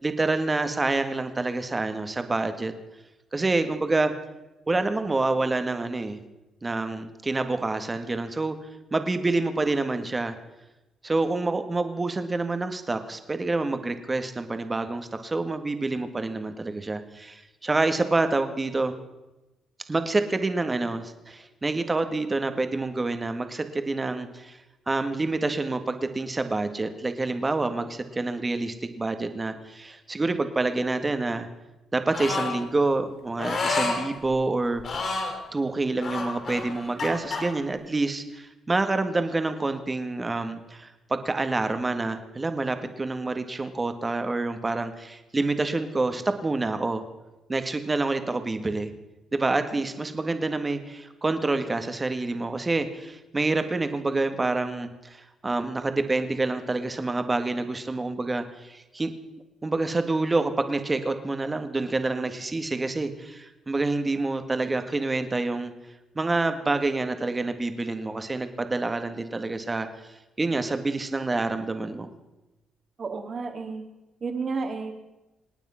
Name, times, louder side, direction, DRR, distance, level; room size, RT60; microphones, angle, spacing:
voice 1, 0.0-2.7 3.3-4.1 4.7-6.2 6.6-8.6 8.9-10.3 11.0-18.9 19.9-24.6 24.9-31.5 31.9-34.8 35.5-47.0 47.5-48.9 49.3-59.1 59.6-65.7 66.1-69.9 70.4-72.1, right 2 dB, 20° right, 8 dB, 1.8 m, -27 dB
sound 1, 32.1-32.5 33.4-34.0 34.8-35.4 36.0-37.4, left 3 dB, 50° left, 5.1 m, -29 dB
voice 2, 73.0-73.8 74.2-74.9, right 4 dB, 45° right, 5 dB, 2.6 m, -31 dB
27.0 x 9.1 x 5.7 m, 1.0 s
cardioid pair, 90°, 0 cm